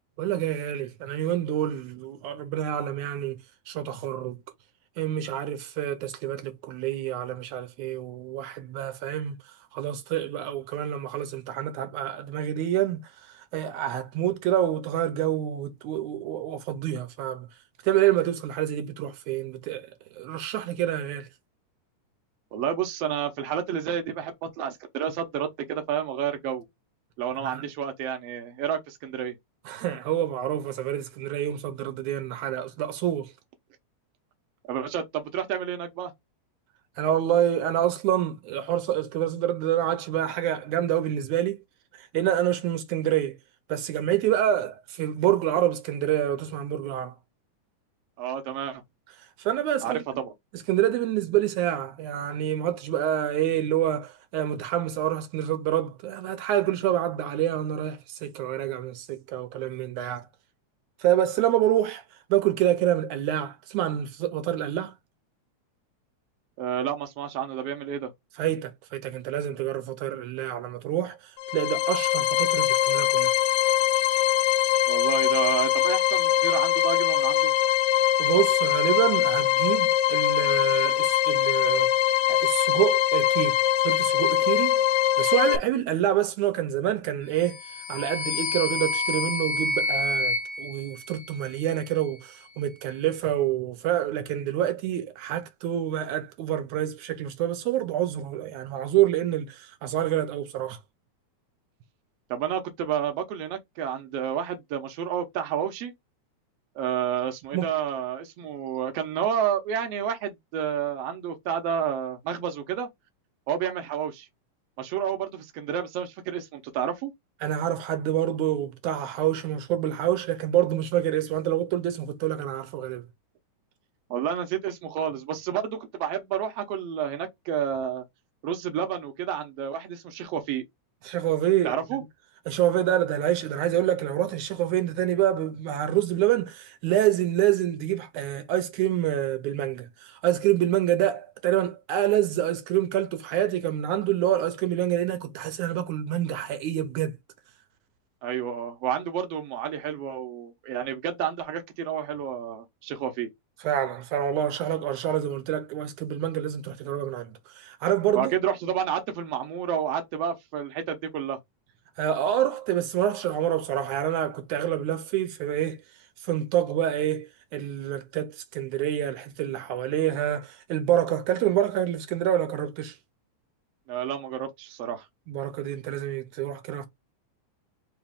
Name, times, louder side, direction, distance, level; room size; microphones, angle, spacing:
voice 1, 0.2-3.4 3.7-4.4 5.0-9.4 9.7-17.5 17.8-21.3 27.4-27.7 29.7-33.3 37.0-41.6 42.0-43.4 43.7-47.2 49.4-50.2 50.7-60.3 61.0-62.0 62.3-64.9 68.4-73.3 78.2-81.9 82.3-83.6 83.8-84.8 85.2-87.6 87.9-100.8 107.5-107.7 117.4-123.1 131.0-131.8 132.5-147.2 153.6-158.4 162.0-165.8 166.2-167.3 167.5-173.0 175.3-176.9, right 12 dB, 80° right, 2.2 m, -27 dB
voice 2, 22.5-26.7 27.2-29.4 34.7-36.1 48.2-48.8 49.8-50.3 66.6-68.1 74.9-77.5 102.3-105.9 106.8-112.9 113.5-114.3 114.8-117.1 124.1-128.0 128.4-130.6 131.6-132.0 148.2-153.3 158.1-161.4 173.9-175.1, right 9 dB, 65° right, 1.8 m, -30 dB
sound 1, 71.4-85.6, left 12 dB, 90° left, 2.0 m, -22 dB
sound 2, 87.4-91.7, left 2 dB, 60° left, 1.4 m, -29 dB
4.8 x 3.0 x 3.5 m
omnidirectional pair, 3.4 m